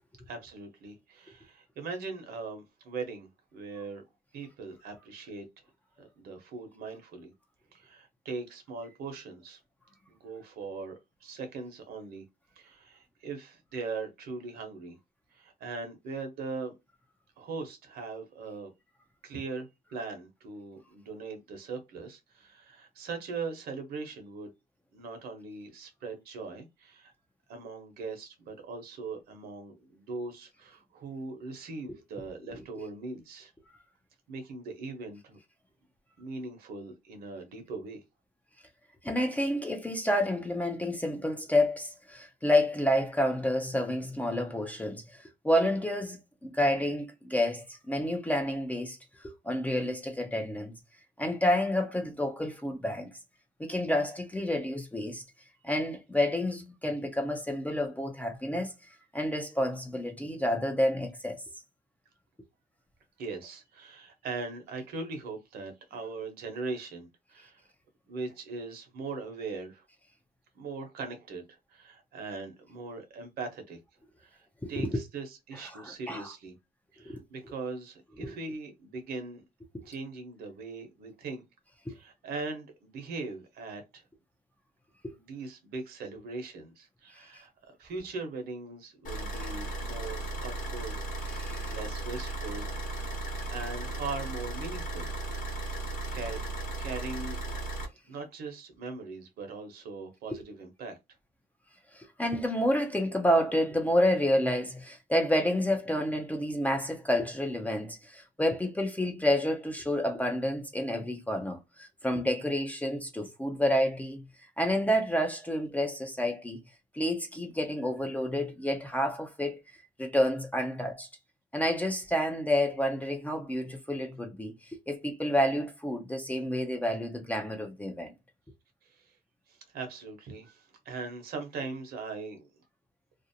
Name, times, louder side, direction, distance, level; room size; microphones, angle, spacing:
voice 1, 0.3-4.0 4.3-5.5 6.0-7.3 7.7-9.6 10.1-10.9 11.2-12.2 12.6-15.0 15.3-16.7 17.4-18.7 19.2-24.5 24.9-27.1 27.5-33.5 34.3-35.4 36.2-38.0 63.2-67.6 68.1-69.8 70.5-73.8 74.2-76.5 76.9-79.4 79.8-81.4 81.9-84.0 85.1-87.5 87.8-91.0 91.7-92.7 93.0-95.1 95.6-96.4 96.8-97.4 98.1-101.0 128.9-129.1 129.5-132.5, right 4 dB, 65° right, 0.9 m, -40 dB
voice 2, 39.0-50.8 51.2-53.1 53.6-55.2 55.6-58.7 59.1-61.4 74.6-75.0 75.6-76.3 77.0-77.2 78.2-78.3 81.9-82.0 85.0-85.1 89.4-89.5 91.4-91.8 101.9-114.2 114.6-116.6 116.9-119.6 120.0-121.1 121.5-128.1, left 1 dB, 10° left, 0.5 m, -29 dB
Car / Idling, 89.0-97.9, right 2 dB, 50° left, 1.0 m, -36 dB
2.5 x 2.0 x 2.7 m
cardioid pair, 110°, 17 cm